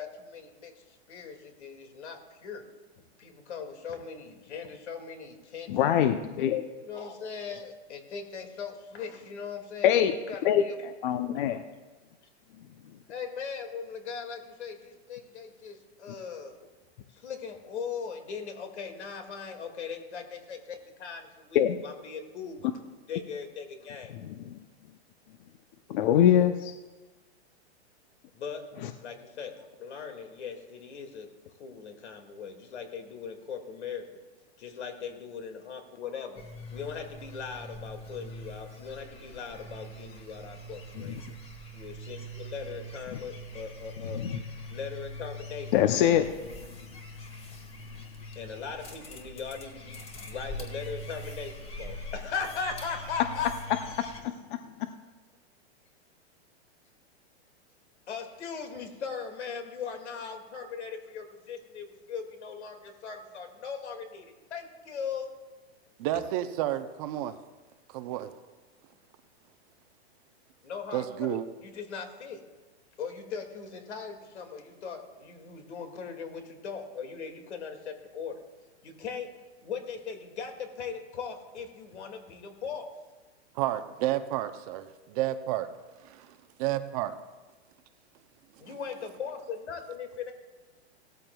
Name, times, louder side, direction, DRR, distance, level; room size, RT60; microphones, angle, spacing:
voice 1, 0.0-2.6 3.2-5.9 6.8-10.8 13.1-16.6 17.1-22.7 23.1-24.2 28.3-28.6 29.0-31.3 31.6-34.0 34.6-36.4 36.7-41.3 41.7-44.2 44.7-45.7 48.4-53.5 58.1-65.3 70.6-72.4 73.0-78.4 78.8-79.3 79.6-82.9 88.6-90.3, left 6 dB, 80° left, 5 dB, 2.2 m, -39 dB
voice 2, 5.7-6.7 9.8-10.1 10.4-10.6 11.0-11.6 21.5-21.8 25.9-26.7 41.1-41.2 44.2-44.4 45.7-46.3, left 10 dB, 50° left, 8 dB, 0.6 m, -23 dB
sound 1, 36.3-54.2, left 1 dB, 20° left, 1.4 m, -43 dB
voice 3, 66.0-67.4 67.9-68.3 70.9-71.5 83.5-85.7 86.0-87.1 88.6-88.8, right 13 dB, 35° right, 11 dB, 0.6 m, -31 dB
17.0 x 13.0 x 2.3 m, 1.2 s
hypercardioid pair, 145°, 33 cm